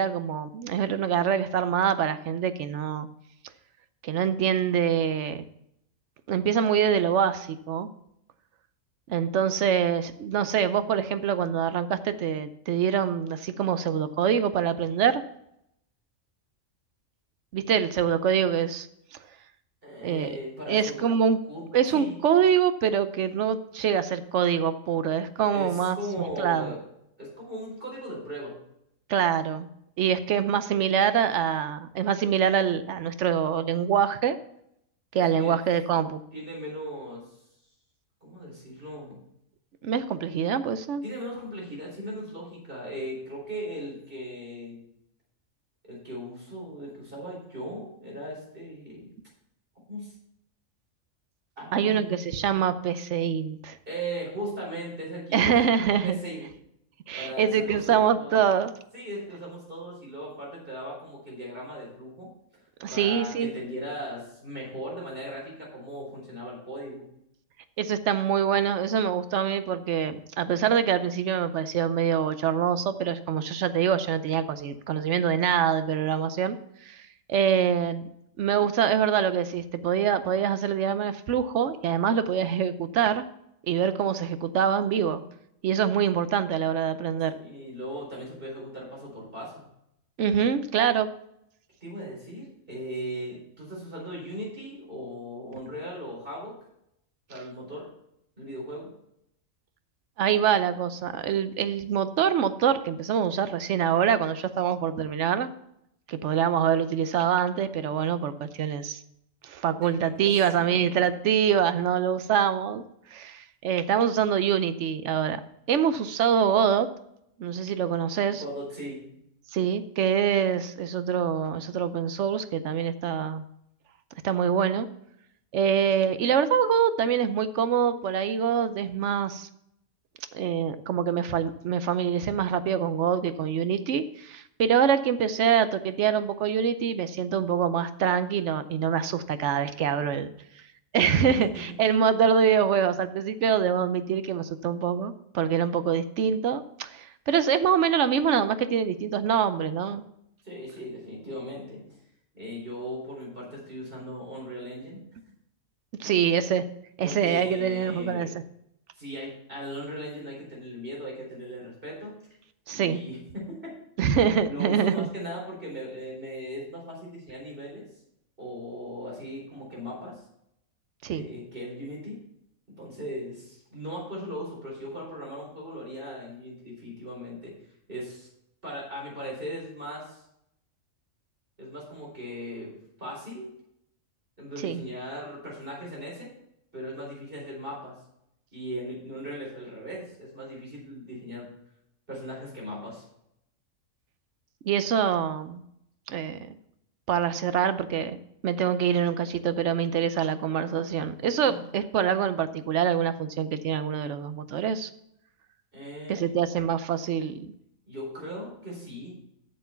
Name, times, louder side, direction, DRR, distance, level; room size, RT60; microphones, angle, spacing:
voice 1, 0.0-3.1 4.0-5.4 6.3-7.9 9.1-15.2 17.5-18.9 20.0-20.4 20.7-21.4 21.7-26.7 29.1-29.7 30.0-34.4 35.1-36.2 39.8-41.0 51.7-53.8 55.3-56.2 57.1-58.7 62.8-63.5 67.8-76.6 76.8-78.1 78.4-83.3 83.7-85.2 85.6-87.3 90.2-91.1 100.2-105.5 106.1-109.0 109.4-112.8 113.1-115.4 115.7-116.9 117.4-118.4 119.5-123.4 124.2-124.9 125.5-129.5 130.3-140.3 140.9-150.0 156.0-156.6 157.0-158.3 162.7-163.0 164.0-165.1 171.0-171.3 184.6-184.8 194.6-195.6 196.1-196.6 197.1-204.9 206.1-207.5, right 8 dB, 65° right, 12 dB, 0.9 m, -25 dB
voice 2, 19.8-21.1 21.4-22.2 25.5-26.8 27.2-28.6 35.3-35.6 36.3-37.4 38.2-39.2 41.0-44.8 45.8-49.1 49.9-50.1 51.6-53.0 53.9-56.5 57.1-58.5 58.9-62.3 62.9-67.0 87.3-89.6 91.8-96.6 97.3-97.9 98.4-98.9 109.8-110.4 118.3-119.1 141.4-141.5 150.4-152.0 152.3-155.0 157.0-158.3 159.0-162.2 162.7-163.7 164.5-167.8 168.4-170.2 171.1-172.2 172.8-177.5 177.9-178.3 178.6-180.2 181.6-183.5 184.4-186.3 186.7-187.9 188.5-191.5 192.1-193.0 201.4-201.6 205.7-206.4 207.9-209.1, equal, 40° right, -4 dB, 4.5 m, -38 dB
7.6 x 6.9 x 5.6 m, 0.76 s
omnidirectional pair, 1.4 m